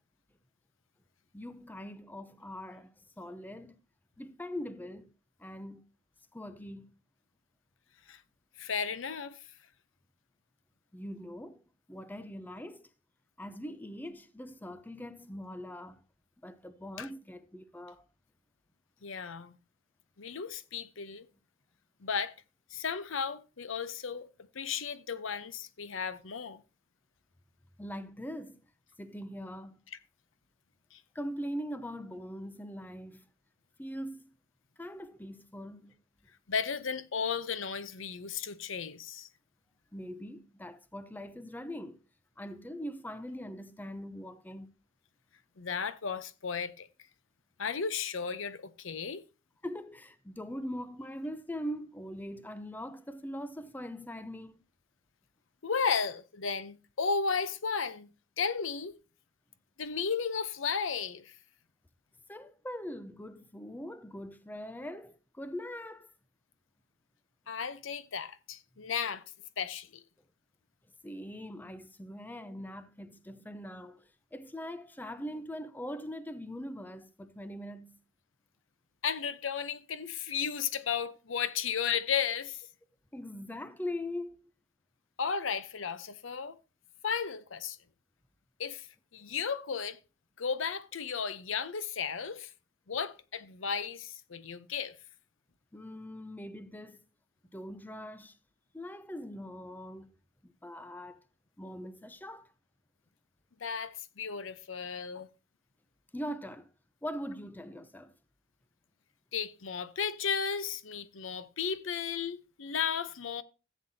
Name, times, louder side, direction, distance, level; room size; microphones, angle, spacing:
voice 1, 1.3-3.8 4.2-5.1 5.4-5.8 6.3-6.8 10.9-11.6 11.9-12.9 13.4-16.0 16.4-18.1 27.8-28.6 29.0-29.8 31.1-33.2 33.8-34.3 34.8-35.9 39.9-42.0 42.4-44.7 49.6-54.6 62.3-66.1 71.0-78.0 83.1-84.4 95.7-97.0 97.5-98.4 98.7-100.2 100.4-101.2 101.6-102.5 106.1-106.7 107.0-108.2, equal, 10° left, 0.6 m, -42 dB
voice 2, 8.6-9.4 17.0-17.1 19.0-19.6 20.2-21.3 22.0-22.3 22.7-24.3 24.5-26.6 30.9-31.0 36.5-39.3 45.6-46.9 47.6-49.2 55.6-58.1 58.4-59.0 59.8-61.3 67.5-69.2 69.6-70.0 79.0-82.7 85.2-86.5 87.0-87.8 88.6-88.9 89.1-90.0 90.4-92.5 92.9-94.9 103.6-105.3 109.3-113.4, left 6 dB, 70° left, 0.8 m, -34 dB
14.5 x 8.2 x 2.8 m
head